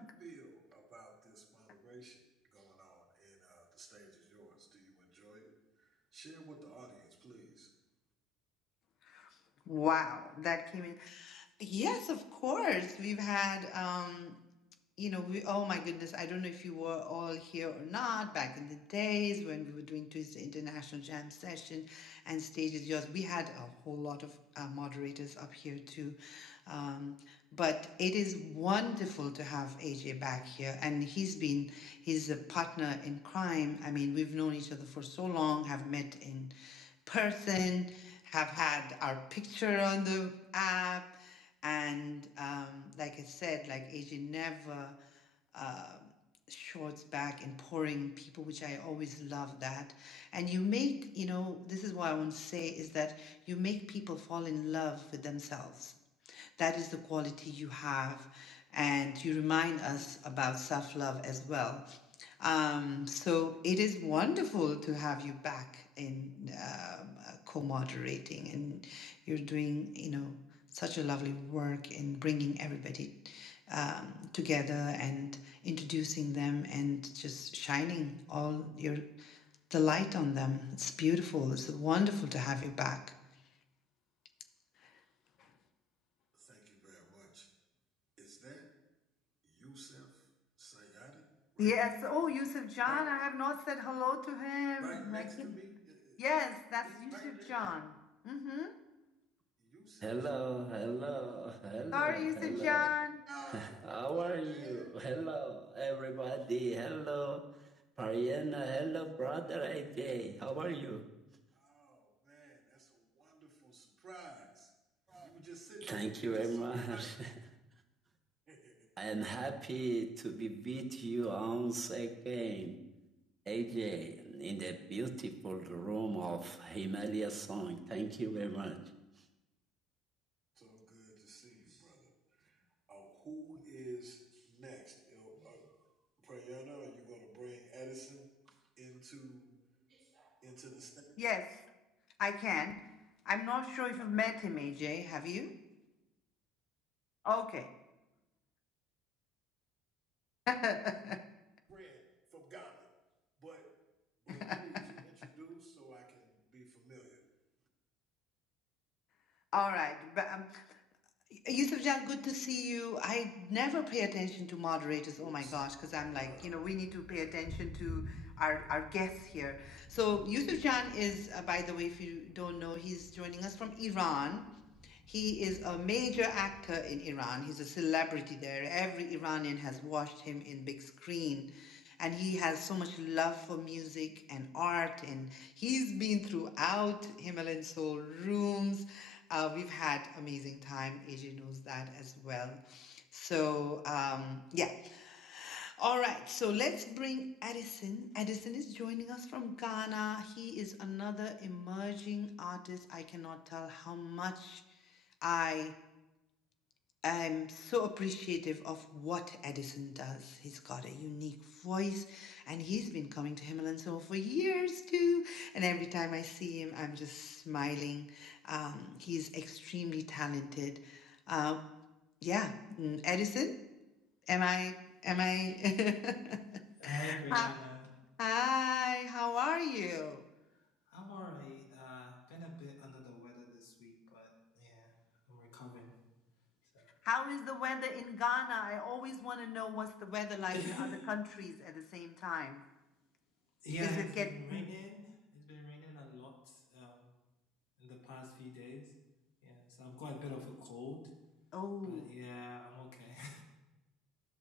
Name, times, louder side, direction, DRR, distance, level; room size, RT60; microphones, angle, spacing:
voice 1, 0.0-2.2 2.5-7.7 86.3-87.5 88.2-88.7 89.4-90.3 90.6-91.8 92.9-93.0 94.8-96.2 96.8-97.7 99.6-100.3 102.4-102.7 103.3-103.8 104.1-104.9 111.5-114.7 115.2-117.1 118.5-118.9 130.6-132.6 132.9-135.7 136.2-141.0 151.7-152.0 152.3-152.9 153.4-153.7 154.3-157.2 165.1-165.5 166.1-166.5, right 2 dB, 50° right, -3 dB, 2.0 m, -54 dB
voice 2, 9.7-14.4 15.0-44.9 45.5-46.1 46.5-55.9 56.3-70.4 70.7-79.4 79.7-83.0 84.8-84.9 91.6-95.6 96.2-97.9 98.2-98.7 101.9-103.2 141.2-141.6 142.2-142.8 143.3-145.5 147.2-147.7 150.5-151.2 154.3-154.6 159.5-160.8 161.3-174.4 174.8-204.6 205.2-205.7 207.0-221.6 222.2-223.5 224.3-224.8 225.0-227.5 228.2-230.2 237.0-240.6 241.1-242.6 243.8-244.7 251.5-252.1, left 6 dB, 60° left, 8 dB, 0.5 m, -37 dB
voice 3, 100.0-102.9 103.5-107.7 108.0-111.0 115.1-115.3 115.8-117.3 119.0-122.8 123.5-128.9, right 3 dB, 30° right, 6 dB, 0.9 m, -38 dB
Thunder, 165.4-177.1, left 1 dB, 40° left, 1.1 m, -51 dB
voice 4, 226.8-227.9 230.6-234.9 235.3-235.9 236.7-236.9 240.4-241.1 242.0-242.1 243.6-247.1 247.8-248.9 249.4-251.0 251.8-253.4, left 2 dB, 90° left, 0 dB, 1.3 m, -46 dB
10.5 x 6.1 x 2.7 m, 1.0 s
supercardioid pair, 80°, 0 cm